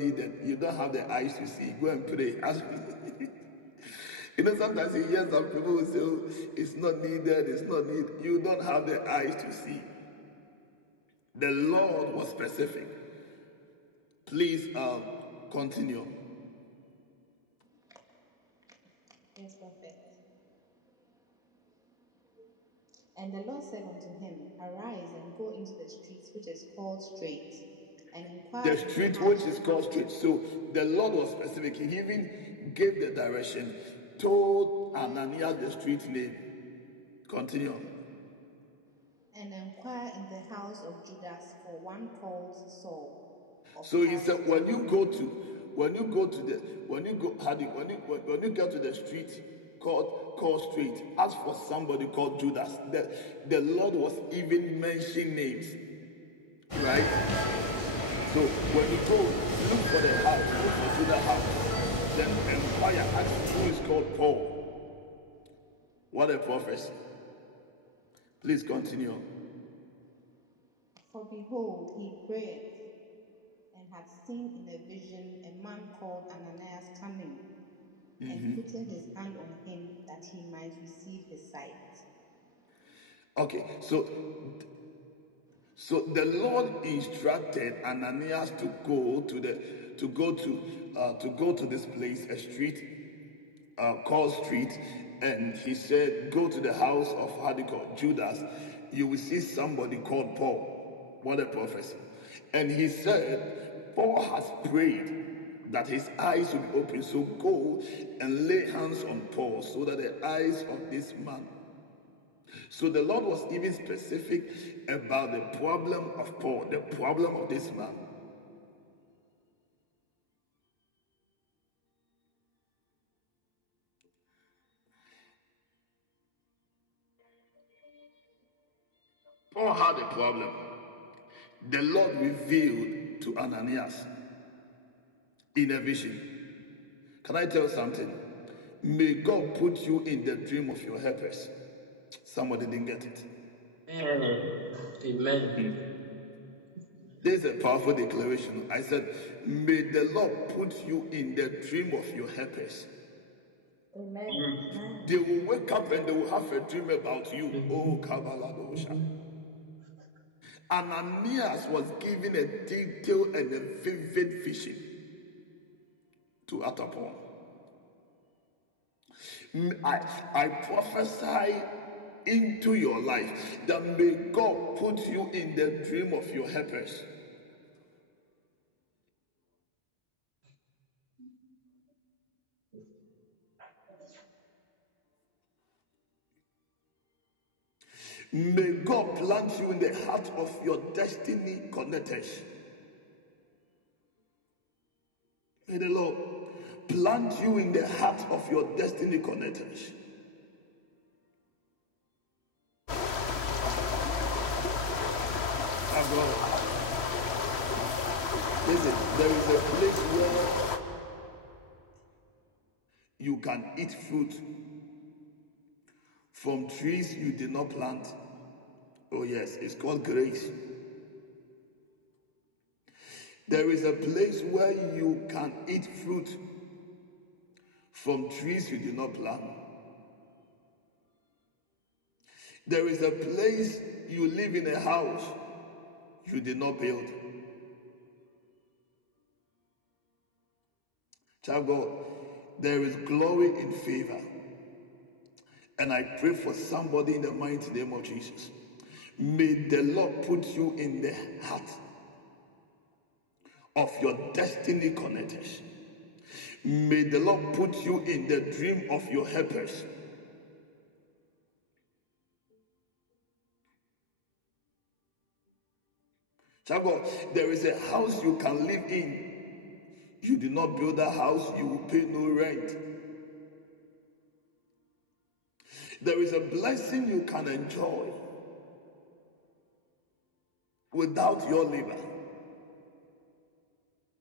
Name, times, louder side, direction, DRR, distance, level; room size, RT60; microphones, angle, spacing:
voice 1, 0.0-3.3 3.8-9.8 11.3-12.8 14.3-15.0 15.5-16.1 28.6-32.3 32.6-36.4 37.3-37.8 43.7-45.3 45.8-46.6 46.9-49.4 49.8-50.1 50.4-55.7 56.7-57.1 58.3-64.5 66.1-66.9 68.4-69.2 78.2-78.6 83.4-84.0 85.8-92.7 93.8-100.6 101.2-103.4 104.0-105.0 105.6-111.5 112.5-118.0 129.5-130.6 131.3-132.9 133.2-134.0 135.5-136.2 137.2-138.1 138.8-141.5 142.3-143.0 145.6-145.7 147.2-152.8 155.0-158.9 160.4-164.8 166.5-167.1 169.1-171.6 172.3-177.0 187.9-192.4 195.7-196.1 196.6-199.9 205.9-206.4 208.1-208.4 208.6-210.5 213.2-214.4 216.4-218.1 219.1-220.5 223.0-226.4 227.9-229.5 232.4-233.8 234.1-235.3 236.3-237.1 241.4-241.9 242.6-244.3 245.8-248.5 248.9-251.8 253.7-255.6 256.3-259.8 266.7-269.2 270.2-272.6 275.7-278.1 280.9-282.0, left 3 dB, 60° left, 7 dB, 1.5 m, -30 dB
voice 2, 17.8-18.3 18.6-21.1 21.5-22.6 22.9-27.6 27.9-29.6 31.1-31.3 34.9-35.2 37.8-37.9 39.3-43.2 43.7-44.2 57.8-58.0 71.0-72.7 73.7-77.4 78.2-83.1 85.5-85.8 153.9-155.2, right 1 dB, 5° right, 0 dB, 2.7 m, -44 dB
sound 1, 56.7-63.7, left 1 dB, 30° left, 2.8 m, -30 dB
voice 3, 143.9-145.6 154.3-154.6 157.5-158.0 158.7-159.2 181.2-181.3 182.7-182.8 183.6-184.2, right 2 dB, 80° right, 3 dB, 2.4 m, -32 dB
sound 2, 202.9-210.8, left 5 dB, 90° left, 1.5 m, -31 dB
29.5 x 29.0 x 6.4 m, 2.8 s
omnidirectional pair, 1.1 m